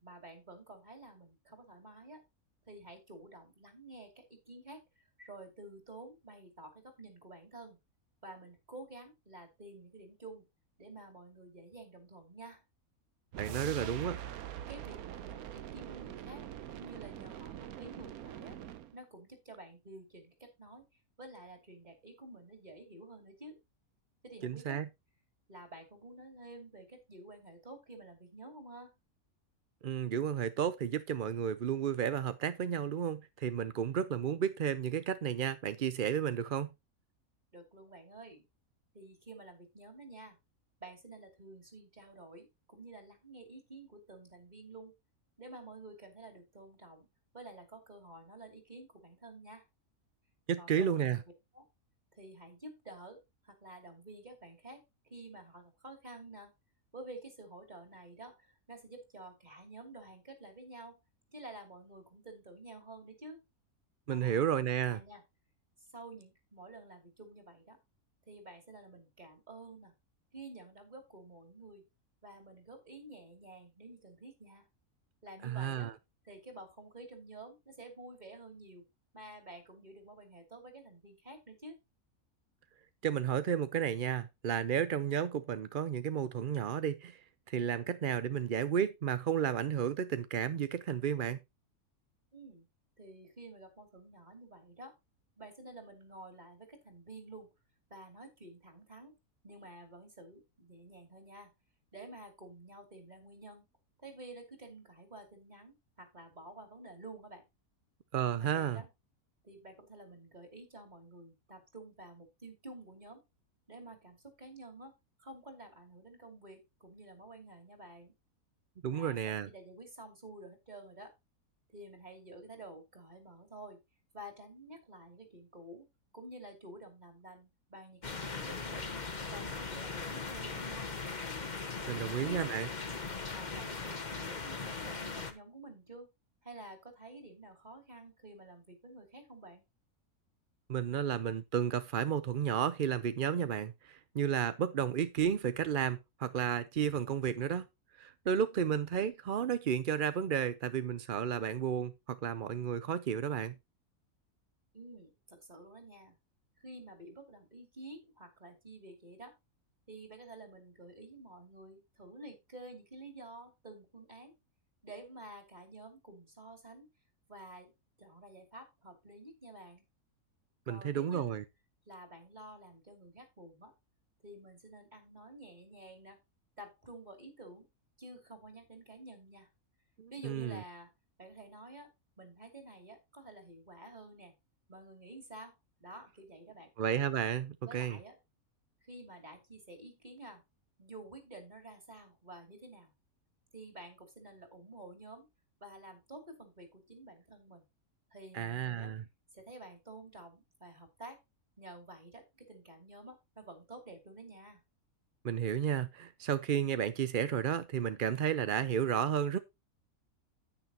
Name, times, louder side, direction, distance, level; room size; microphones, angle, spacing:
voice 1, 0.0-2.2 2.6-7.8 8.2-10.5 10.8-12.6 13.4-13.9 14.7-16.4 16.7-18.6 18.9-20.8 21.2-23.6 24.2-24.8 25.5-28.9 37.5-38.5 38.9-40.4 40.8-44.9 45.4-47.1 47.3-49.6 50.6-51.2 51.5-51.7 52.1-56.5 56.9-61.0 61.3-63.4 64.1-64.4 64.8-65.2 65.9-67.8 68.3-69.9 70.3-71.9 72.2-74.7 75.2-75.9 76.2-78.9 79.1-81.7 92.3-92.7 93.0-94.9 95.4-97.5 97.9-99.1 99.4-101.5 101.9-103.6 104.0-107.4 108.4-108.9 109.4-113.2 113.7-114.9 115.2-118.1 118.9-121.1 121.7-123.8 124.1-125.9 126.1-128.9 129.3-130.9 131.8-132.5 133.2-136.1 136.4-139.6 154.7-156.1 156.6-159.3 159.9-164.3 164.8-166.9 167.3-167.7 168.0-169.8 170.6-171.3 171.9-173.7 174.2-176.2 176.6-177.6 178.0-179.5 180.1-180.9 181.2-181.9 182.2-184.3 184.7-186.7 187.6-188.2 188.8-190.4 190.8-192.9 193.5-195.3 195.6-197.7 198.1-198.9 199.3-201.2 201.6-204.6, right 2 dB, 30° right, 2.9 m, -50 dB
sound 1, 13.3-18.9, right 11 dB, 80° right, 1.2 m, -43 dB
voice 2, 13.4-14.2 24.4-24.9 29.8-36.7 50.5-51.2 64.1-65.0 75.4-75.9 83.0-87.2 87.5-91.4 108.1-108.8 118.8-119.5 131.9-132.7 140.7-147.7 148.0-153.5 170.7-171.4 180.0-180.6 186.8-188.0 198.3-199.0 205.2-209.4, right 9 dB, 60° right, 0.5 m, -32 dB
sound 2, 128.0-135.3, left 4 dB, 35° left, 1.2 m, -39 dB
9.9 x 8.9 x 2.9 m
omnidirectional pair, 1.5 m